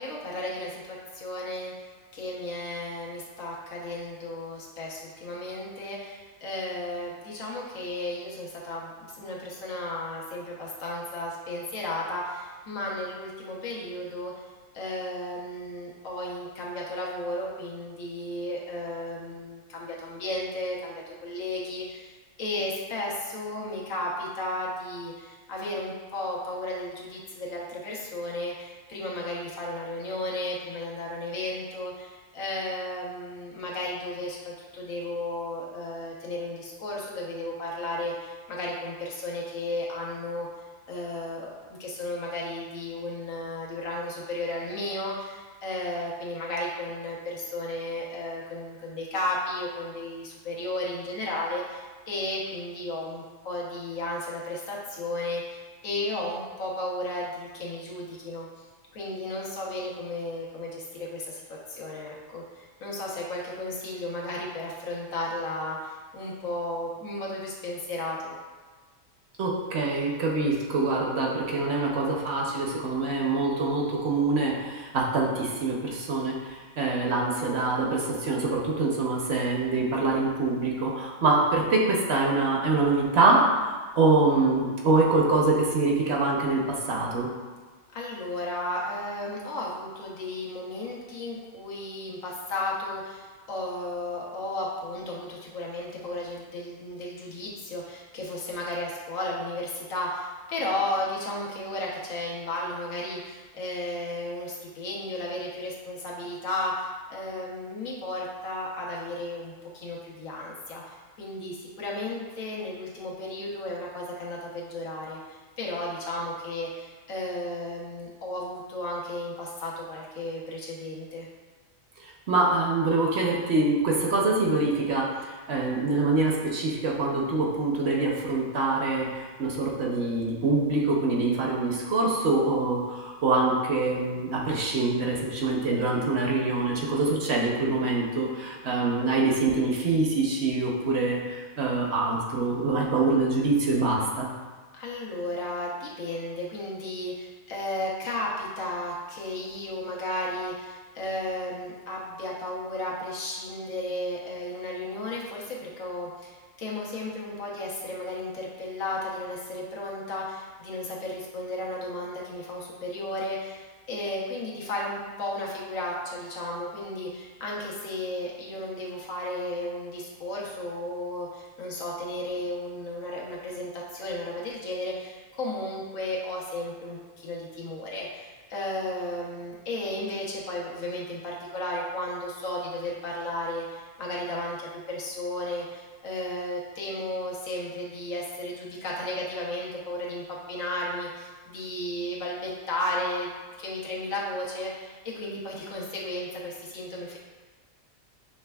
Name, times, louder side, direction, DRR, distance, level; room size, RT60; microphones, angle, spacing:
voice 1, 0.0-14.3 14.7-40.5 40.9-58.7 58.9-68.3 87.9-121.3 144.7-197.2, left 1 dB, 85° left, -3 dB, 1.3 m, -34 dB
voice 2, 69.4-87.3 122.3-144.3, right 3 dB, 60° right, -2 dB, 0.8 m, -25 dB
5.8 x 3.2 x 2.3 m, 1.4 s
omnidirectional pair, 1.4 m